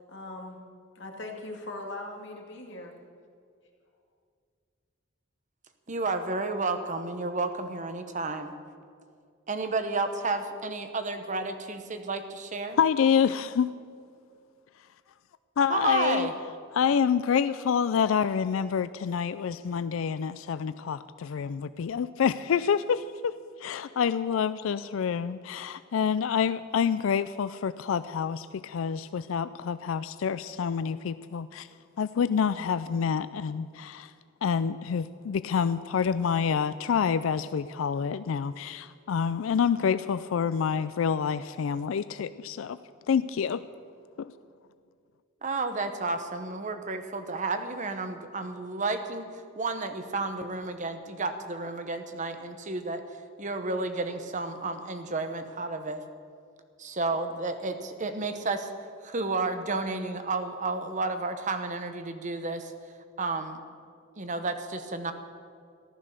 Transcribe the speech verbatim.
Um, I thank you for allowing me to be here. You are very welcome, and you're welcome here anytime. Anybody else have any other gratitudes they'd like to share? I do. Hi. Hi. I am grateful that I remembered tonight was Monday and at seven o'clock the room would be open. I love this room. And I, I'm grateful for Clubhouse because without Clubhouse there are so many people I would not have met and and who've become part of my uh, tribe, as we call it now. Um, and I'm grateful for my real life family too. So thank you. Oh, that's awesome. And we're grateful to have you here. And I'm I'm liking, one, that you found the room again, you got to the room again tonight, and two, that you're really getting some um, enjoyment out of it. So that it's it makes us who are donating a, a lot of our time and energy to do this, um, you know, that's just enough.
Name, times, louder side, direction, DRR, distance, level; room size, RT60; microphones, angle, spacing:
voice 1, 0.1-0.6 0.9-2.9, left 2 dB, 60° left, 1 dB, 2.3 m, -40 dB
voice 2, 5.9-8.5 9.5-12.8 15.7-16.3 45.4-49.3 49.6-53.0 53.4-56.0 56.8-58.7 59.0-62.7 63.2-63.6 64.2-65.1, right 3 dB, 40° right, 8 dB, 1.0 m, -31 dB
voice 3, 12.8-13.7 15.6-16.3 16.7-31.7 32.0-34.1 34.4-42.8 43.1-43.6 44.2-44.3, left 7 dB, 85° left, 14 dB, 0.4 m, -27 dB
14.5 x 12.5 x 6.6 m, 2.3 s
head